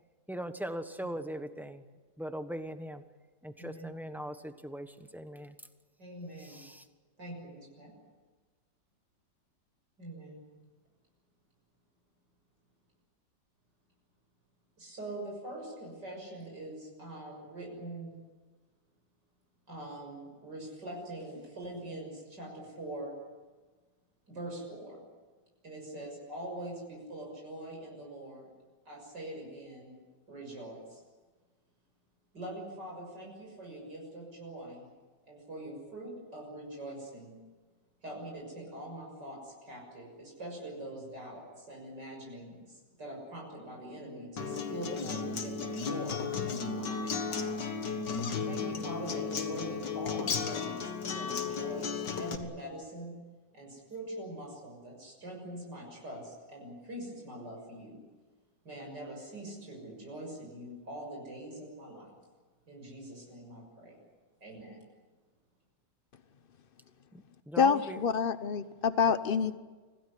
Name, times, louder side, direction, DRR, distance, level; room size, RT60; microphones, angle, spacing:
voice 1, 0.3-1.8 2.2-3.0 3.4-5.5 6.4-6.8 67.1-68.0 69.1-69.2, right 1 dB, ahead, 8 dB, 1.0 m, -40 dB
voice 2, 3.6-4.3 6.0-6.6 7.2-7.9 10.0-10.4 14.8-18.2 19.7-23.2 24.3-25.0 25.6-28.5 28.9-30.0 30.3-31.0 32.3-34.9 35.3-37.4 38.0-47.7 48.5-53.2 53.5-58.0 58.6-62.1 62.7-64.0 64.4-64.8, right 1 dB, 70° right, -1 dB, 7.3 m, -43 dB
Acoustic guitar, 44.4-52.4, left 5 dB, 75° left, 2.3 m, -34 dB
voice 3, 67.6-69.6, left 6 dB, 45° left, 13 dB, 0.8 m, -27 dB
25.5 x 17.0 x 9.9 m, 1.4 s
omnidirectional pair, 1.9 m